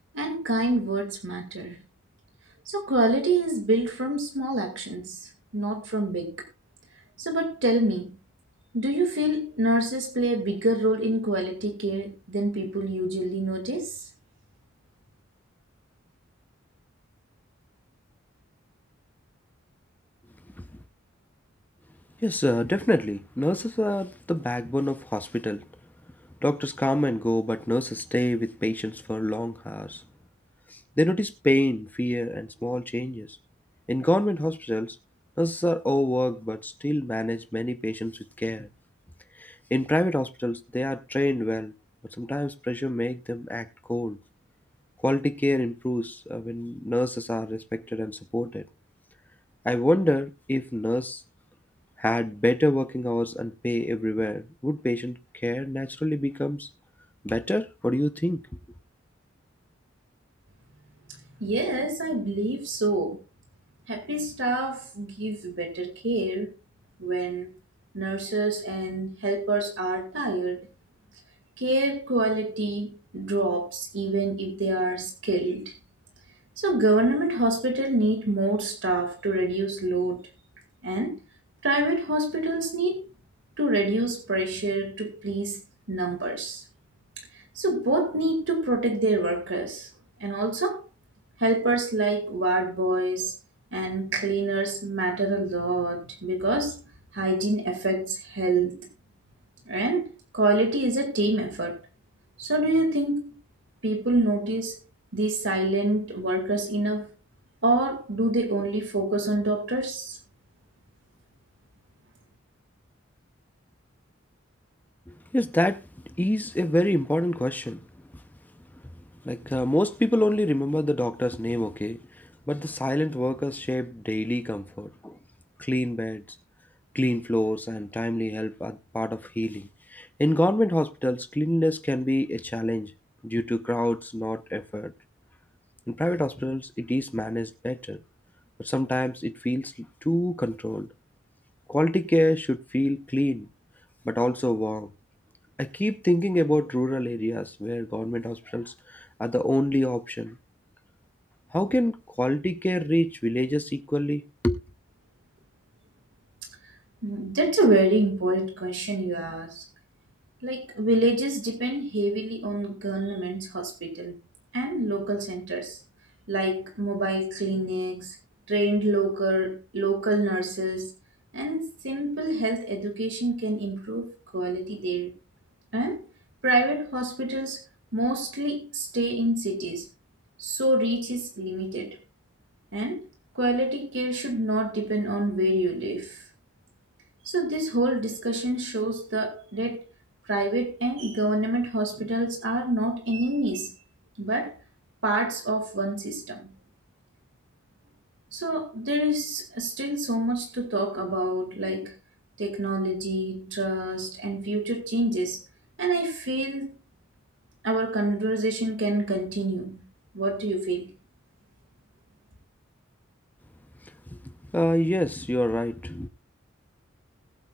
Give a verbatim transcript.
And kind words matter. So, quality is built from small actions, not from big. So, but tell me, do you feel nurses play a bigger role in quality care than people usually notice? Yes, uh, definitely. Nurses are the backbone of hospital. Doctors come and go, but nurses stay with patients for long hours. They notice pain, fear, and small changes. In government hospitals, nurses are overworked but still manage many patients with care. In private hospitals, they are trained well, but sometimes pressure makes them act cold. Quality care improves uh, when nurses are respected and supported. I wonder if nurse had better working hours and pay everywhere, would patient care naturally becomes better? What do you think? Yes, I believe so. Happy staff give better care when nurses and helpers are tired. Care quality drops even if they are skilled. So government hospital need more staff to reduce load and private hospitals need to reduce pressure to please numbers. So both need to protect their workers and also helpers like ward boys and cleaners matter a lot because hygiene affects health and quality is a team effort. So do you think people notice these silent workers enough or do they only focus on doctors? Yes, that is a very important question. Like uh, most people only remember the doctor's name, okay, but the silent workers shape daily comfort. Clean beds, clean floors, and timely help are part of healing. In government hospitals, cleanliness can be a challenge due to crowds, not effort. In private hospitals, it is managed better, but sometimes it feels too controlled. Quality care should feel clean, but also warm. I keep thinking about rural areas where government hospitals are the only option. How can quality care reach villages equally? Hmm, that's a very important question you ask. Like villages depend heavily on government's hospital and local centers like mobile clinics, trained local local nurses, and simple health education can improve quality there. And private hospitals mostly stay in cities, so reach is limited. And quality care should not depend on where you live. So this whole discussion shows the, that private and government hospitals are not enemies but parts of one system. So there is still so much to talk about like technology, trust and future changes and I feel our conversation can continue. What do you feel? Uh, yes, you're right.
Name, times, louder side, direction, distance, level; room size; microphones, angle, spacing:
voice 1, 0.1-1.8 2.7-6.4 7.2-8.2 8.7-13.9 61.4-63.2 63.9-66.6 67.0-67.5 67.9-70.7 71.6-75.7 76.6-80.2 80.8-81.2 81.6-83.0 83.6-85.6 85.9-86.6 87.6-89.9 90.2-90.8 91.4-93.3 93.7-96.8 97.1-98.9 99.7-101.8 102.4-103.3 103.8-104.7 105.1-107.1 107.6-110.2 157.0-159.6 160.4-164.2 164.5-165.8 166.3-168.2 168.5-170.9 171.3-174.1 174.3-175.1 175.7-176.0 176.4-177.6 177.9-179.8 180.4-182.0 182.7-183.0 183.4-186.2 187.3-189.8 190.3-193.7 194.2-194.6 195.0-196.5 198.3-201.9 202.4-205.4 205.8-206.7 207.6-209.8 210.1-210.9, right 1 dB, 65° right, 2.1 m, -26 dB
voice 2, 22.2-25.6 26.4-30.0 30.7-33.4 33.9-35.0 35.4-38.7 39.4-41.7 42.2-44.2 45.0-48.6 49.6-51.2 52.0-56.7 57.2-58.4 115.1-115.8 116.2-117.8 119.2-125.2 125.6-126.2 126.9-132.9 133.2-134.9 135.9-138.0 138.6-140.9 141.7-143.5 144.0-144.9 145.6-150.4 151.5-154.6 214.1-214.2 214.5-216.1, left 1 dB, 10° left, 0.6 m, -26 dB
20.5 x 8.2 x 2.3 m
head